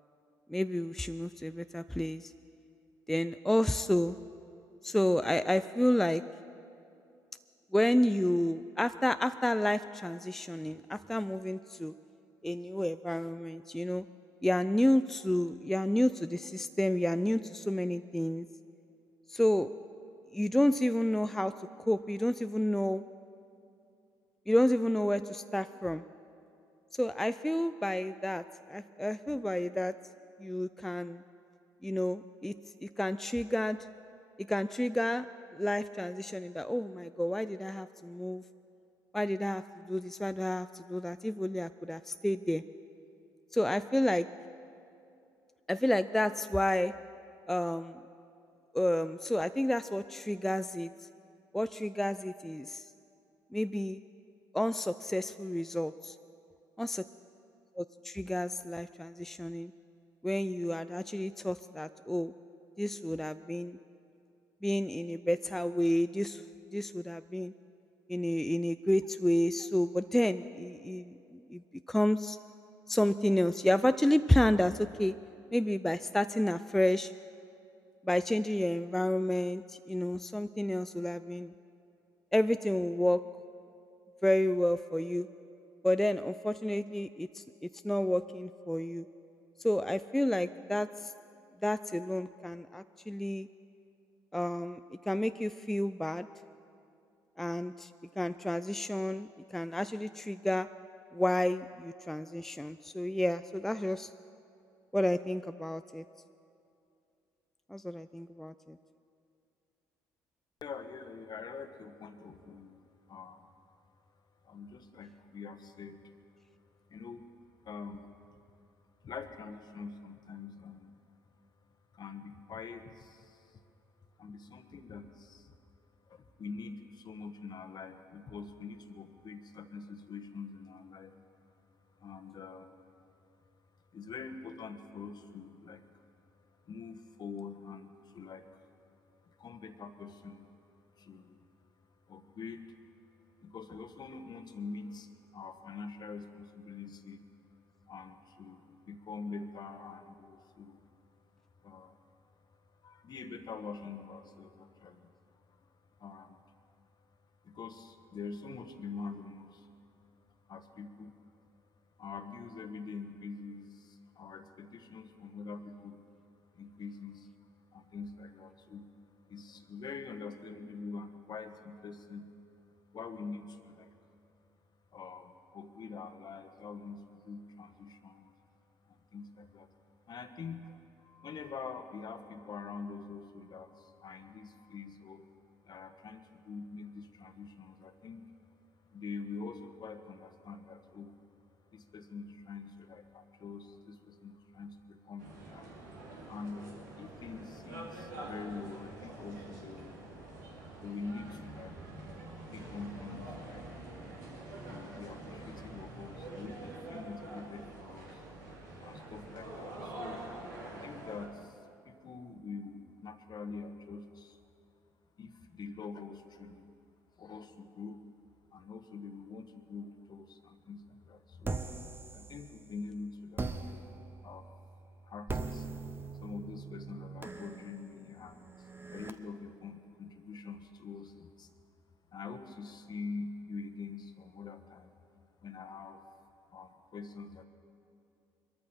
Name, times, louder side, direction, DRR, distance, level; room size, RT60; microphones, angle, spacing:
voice 1, 0.5-2.3 3.1-4.2 4.8-6.2 7.7-11.9 12.4-14.0 14.4-18.5 19.3-19.7 20.3-21.5 21.9-23.0 24.5-26.0 27.0-29.9 30.4-31.2 31.8-32.5 32.8-33.8 34.4-35.2 35.5-38.4 39.1-42.6 43.5-44.3 45.7-46.9 47.5-48.0 48.7-50.9 51.5-52.9 53.5-54.0 54.5-56.2 56.8-57.0 57.8-59.7 60.2-62.3 62.8-63.8 64.6-66.4 66.7-67.5 68.1-71.6 71.9-72.4 72.9-75.1 75.5-77.1 78.0-81.5 82.3-83.2 84.2-85.3 85.8-89.1 89.6-91.1 91.6-93.5 94.3-96.3 97.4-97.9 98.2-100.7 101.1-104.1 104.9-106.0 107.7-108.8, left 1 dB, 5° left, 11 dB, 0.4 m, -30 dB
voice 2, 110.6-112.8 113.1-113.5 114.4-116.0 116.9-117.3 117.6-118.2 119.0-121.0 121.9-123.6 124.2-125.6 126.1-131.2 131.9-132.8 133.9-136.0 136.3-138.6 139.2-140.5 140.9-141.5 142.1-142.8 143.4-147.3 147.9-150.8 151.6-152.1 152.6-155.1 155.4-155.7 156.0-156.4 157.4-159.7 160.5-161.2 162.0-166.0 166.5-167.3 167.7-168.9 169.3-172.3 172.9-173.9 174.9-178.3 178.9-179.7 180.1-185.3 185.6-188.3 188.9-191.2 191.7-195.7 196.3-196.7 197.0-200.3 200.8-201.8 202.5-203.7 204.7-208.2 208.8-210.2 210.6-214.4 215.2-216.7 217.2-218.0 218.5-221.6 222.1-223.8 224.2-224.5 225.0-225.7 226.1-231.5 232.1-234.9 235.4-236.0 236.5-237.4, left 4 dB, 45° left, 8 dB, 1.2 m, -45 dB
sound 1, 195.2-211.3, right 2 dB, 90° right, 2.4 m, -46 dB
sound 2, 221.4-222.8 223.4-229.1, right 3 dB, 20° right, 1.1 m, -41 dB
22.5 x 13.5 x 4.3 m, 2.6 s
hypercardioid pair, 55°, 10 cm